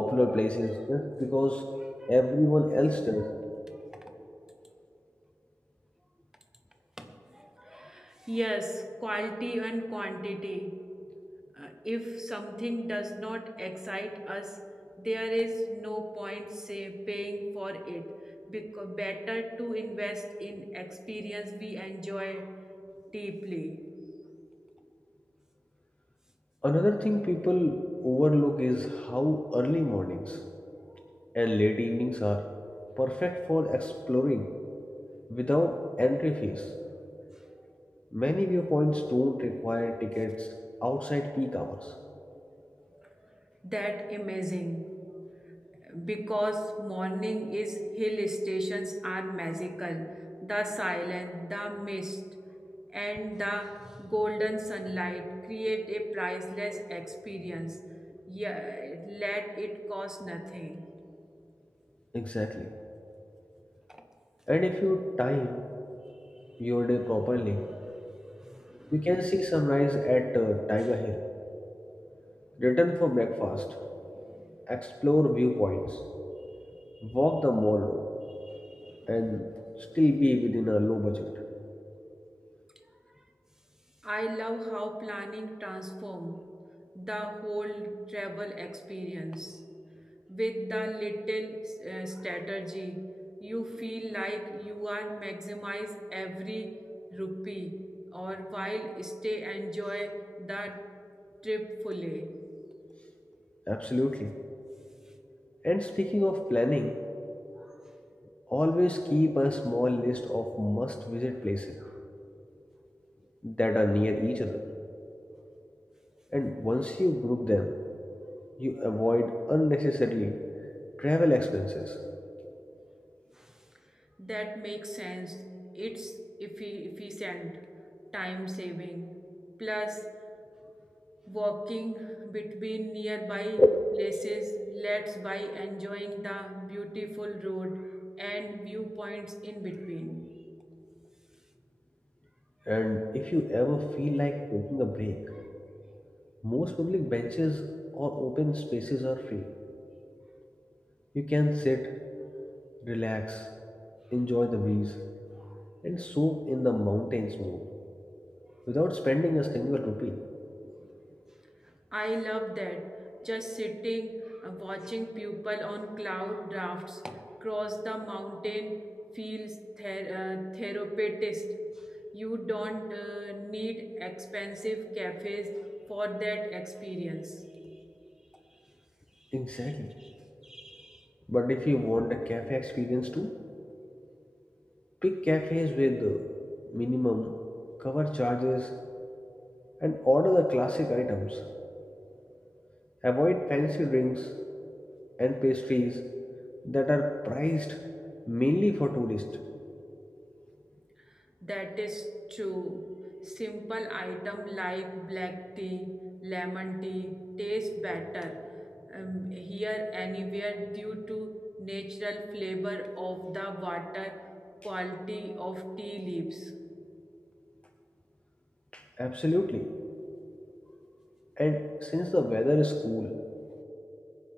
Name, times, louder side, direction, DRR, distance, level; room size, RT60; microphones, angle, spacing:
voice 1, 0.0-1.7 2.1-3.3 26.6-30.4 31.3-32.4 33.0-34.5 35.3-36.7 38.1-40.5 40.8-42.0 62.1-62.7 64.5-65.6 66.6-67.6 68.9-71.2 72.6-73.7 74.7-76.0 77.0-78.0 79.1-79.5 79.8-81.3 103.7-104.3 105.6-107.0 108.5-111.8 113.4-114.6 116.3-117.7 118.6-120.4 121.0-122.0 133.6-133.8 142.7-145.2 146.4-147.7 147.9-149.5 151.1-151.9 152.8-153.5 154.1-155.0 155.8-157.6 158.7-160.2 179.3-179.9 181.3-183.4 185.0-186.2 186.7-187.3 187.8-188.7 189.8-191.4 193.0-194.3 195.2-196.0 196.6-197.8 198.3-199.3 218.7-219.7 221.4-223.2, left 1 dB, 20° left, 5 dB, 0.7 m, -27 dB
voice 2, 3.7-4.3 7.0-10.8 11.5-14.6 15.0-22.5 23.1-23.8 30.9-31.0 42.9-43.3 43.6-44.9 45.8-52.2 52.9-57.8 58.3-60.9 67.3-68.1 68.4-68.9 74.3-74.5 76.9-77.0 78.4-79.1 84.0-86.5 86.9-89.6 90.3-93.0 93.4-96.8 97.1-97.8 98.1-100.8 101.4-102.3 107.6-107.8 111.8-111.9 123.4-123.5 124.2-125.5 125.7-127.6 128.1-129.2 129.6-130.1 131.3-133.6 133.9-140.3 145.3-145.5 155.4-155.6 161.9-162.9 163.2-168.8 169.1-171.5 171.8-171.9 172.1-175.5 175.9-177.4 179.6-179.7 180.0-180.1 180.4-181.0 201.4-202.9 203.2-205.9 206.2-208.5 208.9-214.2 214.6-216.5, equal, 10° right, 4 dB, 1.3 m, -35 dB
23.5 x 10.5 x 3.6 m, 2.9 s
wide cardioid pair, 70°, 6 cm